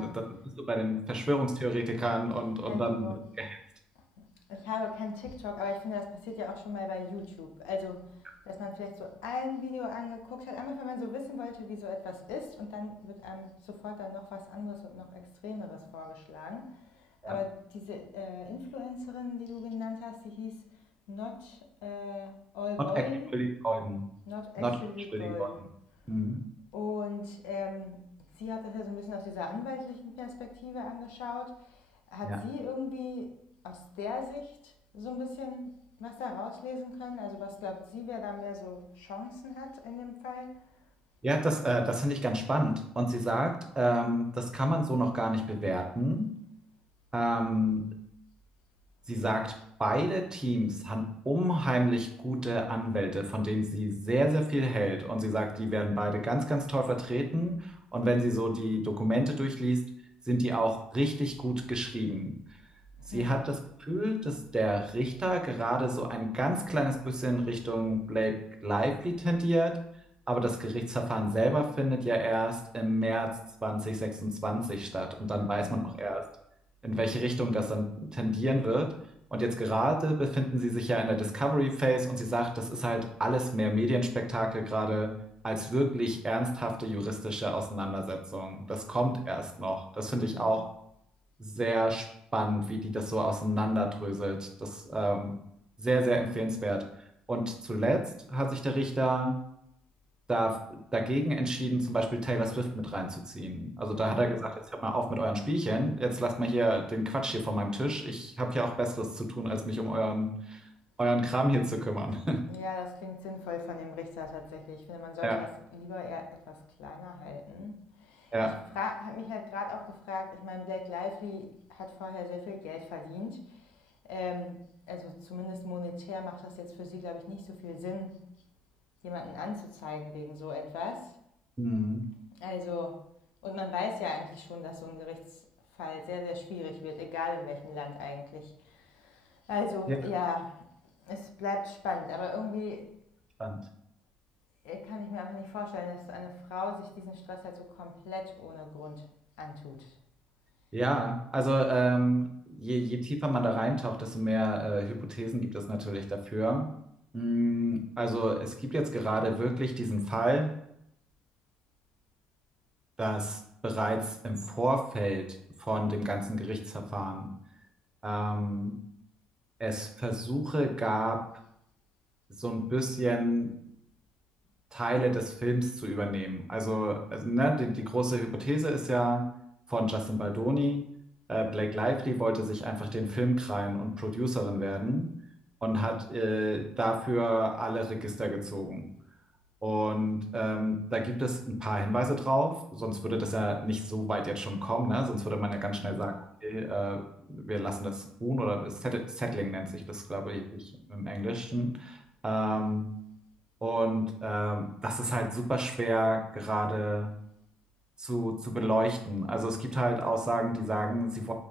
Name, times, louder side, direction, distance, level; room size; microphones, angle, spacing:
voice 1, 0.0-3.6 17.2-17.4 23.3-24.0 24.6-24.7 25.1-25.7 26.1-26.4 32.2-32.4 41.2-46.3 47.1-47.8 49.1-49.5 49.8-59.8 60.3-62.3 63.1-68.3 68.6-69.7 70.3-73.3 73.6-76.2 76.8-78.9 79.3-85.1 85.4-90.6 91.4-92.0 92.3-95.3 95.8-96.8 97.3-98.0 98.3-99.3 100.3-110.6 111.0-112.4 115.2-115.4 118.3-118.5 131.6-132.0 139.9-140.0 143.4-143.6 150.7-152.3 152.6-156.7 157.1-160.5 163.0-165.2 165.6-167.3 168.0-168.7 169.6-171.2 172.4-173.5 174.7-179.2 179.7-180.8 181.3-185.1 185.6-188.9 189.6-196.1 196.4-197.0 197.3-202.9 203.6-207.1 208.0-211.3, right 1 dB, 25° right, 0.5 m, -30 dB
voice 2, 2.4-3.3 4.2-8.2 8.5-20.7 21.1-23.4 24.3-25.6 26.7-28.0 28.4-31.8 32.1-40.7 63.0-63.4 75.3-75.8 90.1-90.5 103.9-104.3 112.0-123.7 124.1-124.6 124.9-128.3 129.0-131.2 132.4-133.0 133.4-135.2 135.7-140.6 141.0-142.9 144.6-149.1 149.4-150.0 195.6-196.0, left 4 dB, 85° left, 0.3 m, -38 dB
2.8 x 2.4 x 2.2 m
hypercardioid pair, 55°, 3 cm